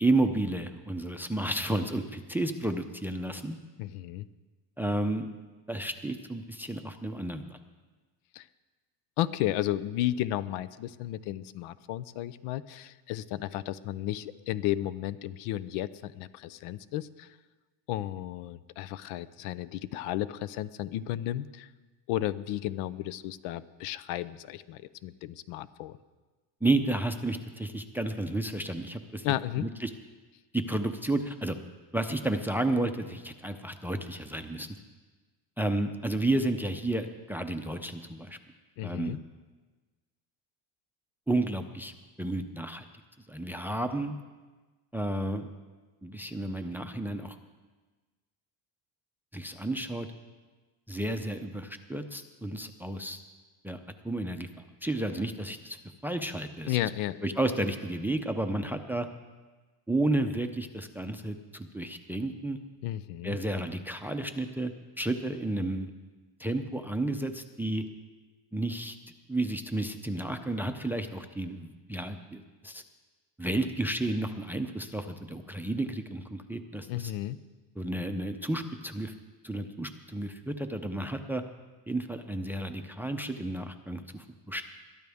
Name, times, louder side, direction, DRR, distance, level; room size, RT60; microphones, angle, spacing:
voice 1, 0.0-3.6 4.8-5.3 5.7-7.6 26.6-29.3 29.6-29.9 30.5-31.6 31.9-34.7 35.6-38.4 38.8-39.2 41.3-41.9 42.2-42.9 43.3-44.2 44.9-45.5 46.0-47.4 49.3-50.1 50.9-53.2 53.6-53.8 54.0-54.5 54.8-55.8 56.0-56.8 57.2-59.1 59.9-62.6 63.2-64.7 65.0-65.9 66.4-67.9 68.5-69.0 69.3-72.8 73.4-77.1 77.8-79.1 79.4-81.4 81.9-84.6, right 1 dB, 5° right, 8 dB, 0.4 m, -31 dB
voice 2, 3.8-4.3 8.3-8.5 9.2-17.4 17.9-21.7 22.1-26.0 29.2-29.7 38.8-39.2 56.7-57.2 62.8-63.4 76.9-77.4, left 13 dB, 85° left, 16 dB, 0.7 m, -33 dB
22.0 x 12.5 x 3.5 m, 1.3 s
cardioid pair, 140°, 48 cm